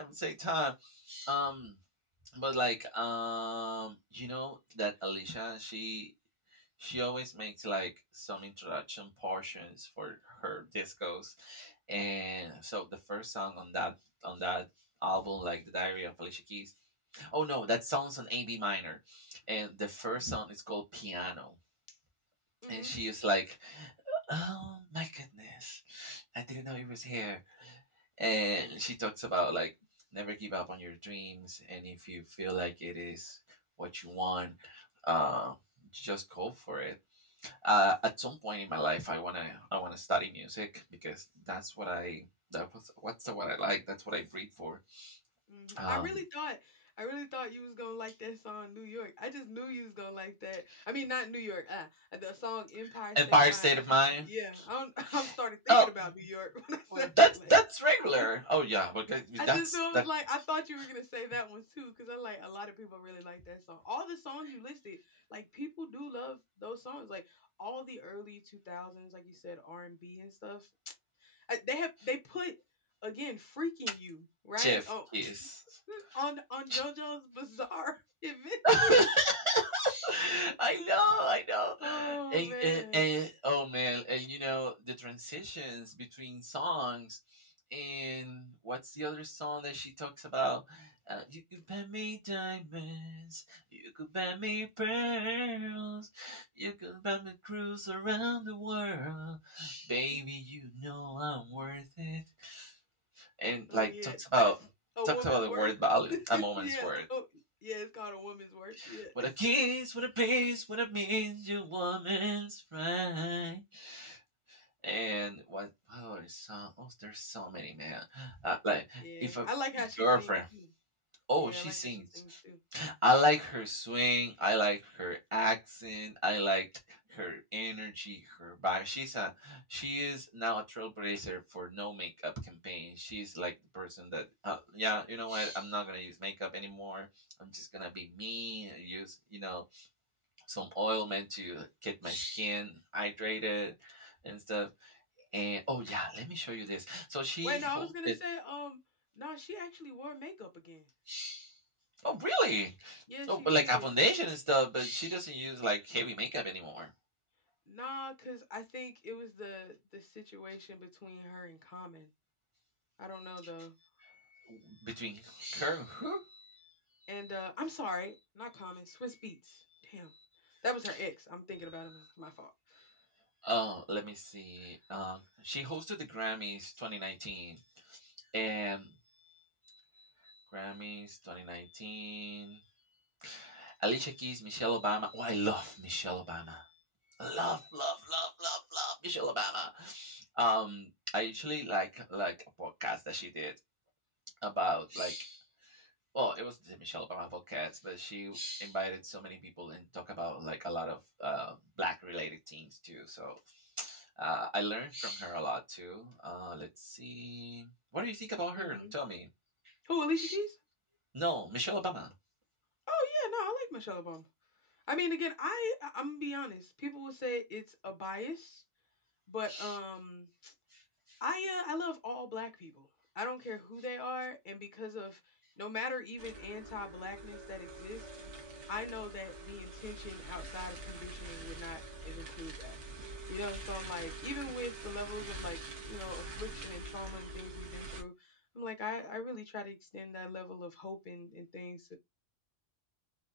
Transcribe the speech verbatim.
at the same time. Um, but like um, you know that Alicia, she she always makes like some introduction portions for her discos, and so the first song on that on that album, like the Diary of Alicia Keys. Oh no, that song's on A B minor, and the first song is called Piano, and Hmm. she is like, "Oh my goodness, I didn't know he was here." And she talks about like never give up on your dreams, and if you feel like it is what you want, uh, just go for it. Uh, at some point in my life, I wanna I wanna study music because that's what I that was what's the what I like. That's what I breathe for. Mhm. I Um, really thought I really thought you was gonna like that song New York. I just knew you was gonna like that. I mean, not New York. Ah, the song Empire State of Empire Mind. State I of just Mind. yeah. I don't, I'm started Oh, thinking about New York when I well, said it. that's Like that's regular. Oh yeah, because I just that's knew it was that. like I thought you were gonna say that one too, because I like a lot of people really like that song. All the songs you listed, like people do love those songs. Like all the early two thousands, like you said, R and B and stuff. I, they have they put again freaking you right Jeff oh Kiss. on on JoJo's Bizarre Adventure. I know, I know. Oh And, and, man. and oh man, and you know the transitions between songs. And what's the other song that she talks about? Uh, you could buy me diamonds, you could buy me pearls, you could buy me cruise around the world, baby. You know I'm worth it. And Oh like yeah. talks about A talks about woman's the worth. word value, a moment's Yeah. word. Oh yeah, it's called A Woman's Worth. Yeah. What a kiss, what a place, what a means you woman's right. And what oh there's so oh there's so many, man. Uh, like Yeah. if a I like how she sings girlfriend, too. oh, Yeah, I she like how she sings. sings too. I like her swing, I like her accent, I liked her energy, her vibe. She's a she is now a trailblazer for no makeup campaign. She's like the person that uh, yeah, you know what, I'm not gonna use makeup anymore. I'm just gonna be me, use, you know, some oil meant to get my skin hydrated and stuff. And oh yeah, let me show you this. So Wait, she no, I was gonna hosted. say, um, no, she actually wore makeup again. Oh really? Yeah, Oh, she but like a did. foundation and stuff, but she doesn't use like heavy makeup anymore. Nah, cause I think it was the the situation between her and Common. I don't know though. Between her and who? And uh I'm sorry, not Common, Swiss Beats. Damn. That was her ex. I'm thinking about him. My fault. Oh, let me see. Um, she hosted the Grammys twenty nineteen, and Grammys twenty nineteen. Alicia Keys, Michelle Obama. Oh, I love Michelle Obama. Love, love, love, love, love Michelle Obama. Um, I usually like like a podcast that she did about like, well, it was the Michelle Obama podcast, but she invited so many people and talk about like a lot of uh, black related things too. So uh, I learned from her a lot too. Uh, let's see, what do you think about her? Hmm. Tell me. Who, Alicia Keys? No, Michelle Obama. Oh yeah, no, I like Michelle Obama. I mean, again, I I- I'm gonna be honest. People will say it's a bias, but um, I uh, I love all black people. I don't care who they are, and because of no matter even anti-blackness that exists, I know that the intention outside of conditioning would not include that. You know, so I'm like, even with the levels of like, you know, affliction and trauma and things we've been through, I'm like, I, I really try to extend that level of hope and, and things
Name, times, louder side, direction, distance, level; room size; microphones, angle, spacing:
voice 1, 0.0-1.8 2.3-6.1 6.8-13.9 14.2-14.6 15.0-16.7 17.1-21.5 22.7-27.8 28.2-29.7 30.1-33.4 33.8-35.5 35.9-36.9 37.4-42.2 42.5-45.2 45.8-46.1 53.1-54.3 55.1-55.3 55.7-55.9 56.9-60.0 74.6-75.8 76.7-76.8 78.6-102.7 103.2-104.5 105.0-107.0 108.8-114.2 114.5-119.5 120.0-120.5 121.3-122.4 122.7-137.1 137.4-139.9 140.5-145.0 145.3-148.1 151.1-151.6 152.0-156.9 163.2-163.5 164.0-166.6 167.0-167.3 173.4-177.6 177.9-178.9 179.7-179.8 180.2-182.6 183.2-186.7 187.2-193.5 194.4-195.9 196.1-203.4 203.8-207.7 207.9-209.3 210.2-210.4 211.1-212.1 219.5-219.7 220.7-220.8 221.1-221.2, equal, 30° right, 0.7 m, -34 dB
voice 2, 45.5-53.8 54.3-57.3 59.4-65.0 65.3-70.9 71.2-72.5 73.0-74.2 74.4-75.3 75.9-78.9 81.8-83.0 100.1-100.2 103.7-104.5 105.0-105.7 106.1-107.3 107.6-109.1 119.0-120.3 121.4-121.7 122.1-122.6 147.4-148.8 149.2-150.8 153.1-153.9 157.7-162.1 163.0-163.7 167.1-170.1 170.6-172.8 208.6-208.9 209.8-210.5 212.9-214.2 214.9-218.6 219.3-220.5 221.2-222.9 223.1-225.2 225.6-228.1 228.7-232.8 233.3-235.6 235.9-242.0, left 3 dB, 50° left, 0.8 m, -40 dB
sound 1, 226.2-238.0, right 2 dB, 80° right, 1.3 m, -45 dB
4.1 x 2.3 x 2.6 m
omnidirectional pair, 1.2 m